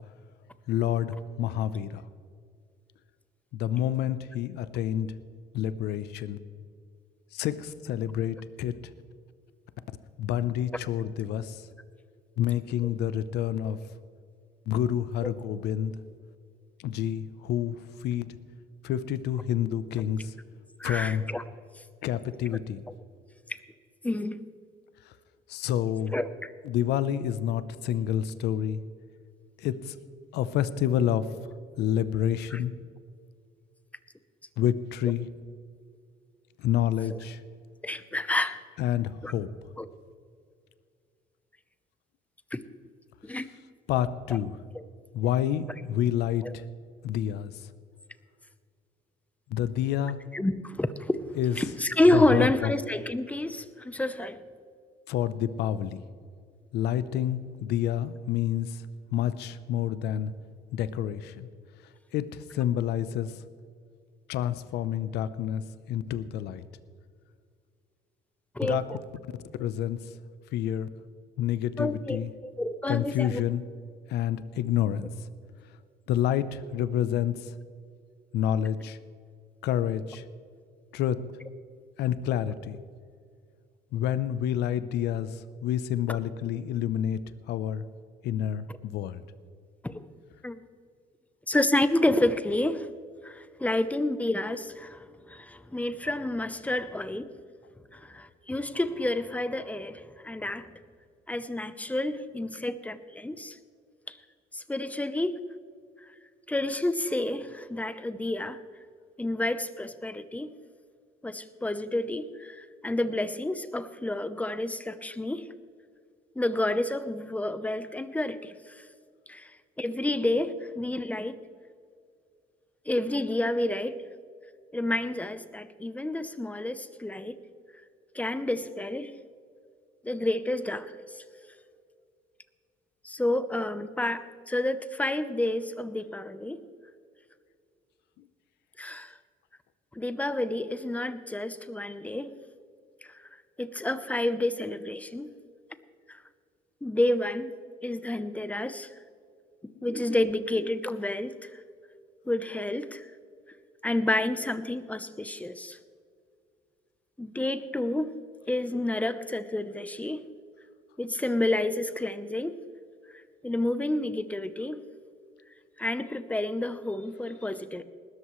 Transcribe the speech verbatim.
Lord Mahavira. The moment he attained liberation, Sikhs celebrate it as Bandi Chhod Divas, making the return of Guru Har Gobind Ji, who freed fifty-two Hindu kings from captivity. Mm. So, Diwali is not a single story, it's a festival of liberation, victory, knowledge, and hope. Part two. Why we light diyas. The diya is Can you the hold on for a symbol second, please? I'm so sorry. for Deepavali. Lighting diya means much more than decoration. It symbolizes transforming darkness into the light. Darkness represents fear, negativity, confusion, and ignorance. The light represents knowledge, courage, truth, and clarity. When we light diyas, we symbolically illuminate our inner world. So scientifically, lighting diyas made from mustard oil used to purify the air and act as natural insect repellents. Spiritually, traditions say that a diya invites prosperity, pos- positivity, and the blessings of Lord Goddess Lakshmi, the goddess of w- wealth and purity. Every day we light, every diya we light reminds us that even the smallest light can dispel the greatest darkness. So, um, pa- so the five days of Deepavali, Deepavali is not just one day; it's a five-day celebration. Day one is Dhanteras, which is dedicated to wealth, good health, and buying something auspicious. Day two is Narak Chaturdashi, which symbolizes cleansing, removing negativity, and preparing the home for positivity.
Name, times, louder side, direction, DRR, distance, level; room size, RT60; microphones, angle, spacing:
voice 1, 0.7-2.0 3.5-5.1 5.5-6.4 7.3-8.7 10.2-11.6 12.4-13.8 14.7-15.9 16.8-18.3 18.8-20.3 20.8-21.2 22.0-22.8 25.5-26.1 26.6-28.8 29.6-30.0 30.3-31.2 31.8-32.7 34.6-35.3 36.6-37.4 38.8-39.5 43.9-44.5 45.1-46.6 47.0-47.5 49.5-50.2 51.4-51.5 52.1-52.7 55.1-56.0 56.7-58.8 59.1-60.3 60.7-61.5 62.1-63.3 64.3-65.6 65.9-66.6 68.6-68.8 69.5-70.0 70.5-70.9 71.4-72.3 72.9-73.6 74.1-75.1 76.1-77.5 78.3-79.0 79.6-80.2 80.9-81.2 82.0-82.8 83.9-87.2 87.5-87.8 88.2-89.2, left 10 dB, 75° left, 14 dB, 0.7 m, -28 dB
voice 2, 20.8-21.4 21.8-21.9 23.5-23.6 24.0-24.4 26.1-26.5 32.5-32.6 37.1-37.2 37.8-38.6 39.2-39.3 39.8-39.9 42.5-42.6 43.2-43.5 44.7-44.8 46.4-46.5 50.3-51.2 51.6-54.4 68.5-69.0 71.8-73.4 86.1-86.2 89.8-90.0 90.4-90.6 91.5-92.9 93.2-97.2 97.9-100.7 101.3-103.6 104.1-104.2 104.5-105.4 106.5-108.6 109.2-110.6 111.2-115.5 116.4-118.9 119.3-121.4 122.9-124.0 124.7-127.4 128.1-129.1 130.0-131.2 133.0-136.6 138.8-139.2 139.9-142.3 143.0-143.3 143.6-145.4 146.1-146.2 146.8-147.5 147.8-148.9 149.8-151.6 152.3-153.1 153.8-155.8 157.2-158.2 158.5-160.3 161.0-162.6 163.1-164.9 165.8-167.8, left 1 dB, 10° left, 12 dB, 0.8 m, -29 dB
20.0 x 13.0 x 3.2 m, 2.2 s
cardioid pair, 110°, 17 cm